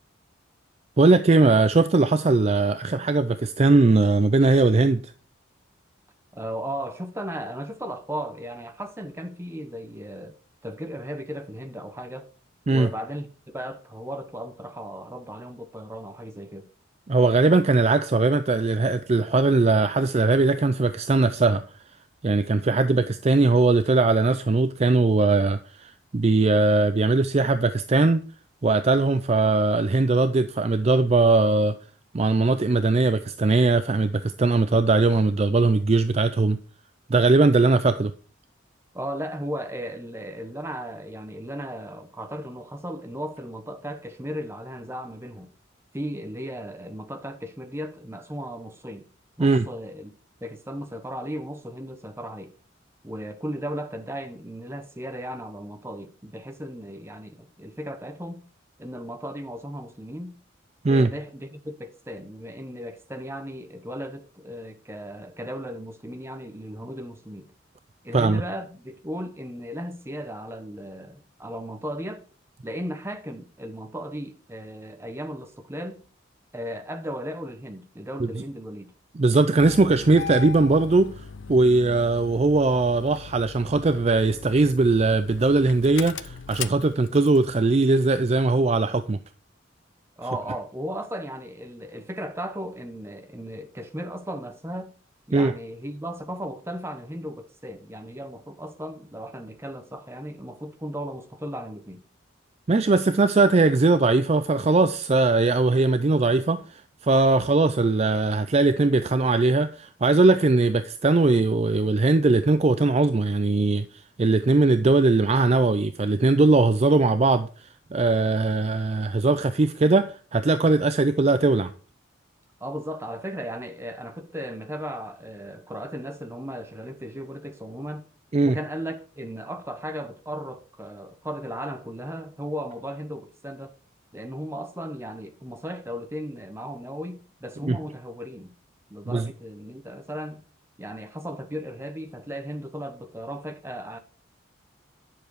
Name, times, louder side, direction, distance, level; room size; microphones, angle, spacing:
voice 1, 1.0-5.1 12.7-12.9 17.1-21.6 22.2-28.2 28.6-31.7 32.1-36.6 37.1-38.1 49.4-49.6 60.8-61.1 68.1-68.4 79.2-81.1 81.5-89.2 95.3-95.5 102.7-113.9 114.2-121.7 128.3-128.6 137.7-137.8 139.1-139.3, right 3 dB, 35° right, 0.4 m, -20 dB
voice 2, 6.3-10.4 10.6-12.3 12.7-16.7 38.9-45.5 45.9-49.1 49.4-50.1 50.4-52.5 53.0-58.4 58.8-60.3 60.9-67.5 68.0-72.2 72.6-76.0 76.5-78.9 90.2-94.9 95.3-102.0 122.6-128.1 128.4-133.7 134.1-138.5 138.9-140.4 140.8-144.0, equal, 15° right, 1.0 m, -36 dB
Engine starting, 79.6-87.4, left 6 dB, 80° left, 0.7 m, -38 dB
10.5 x 6.9 x 4.7 m
head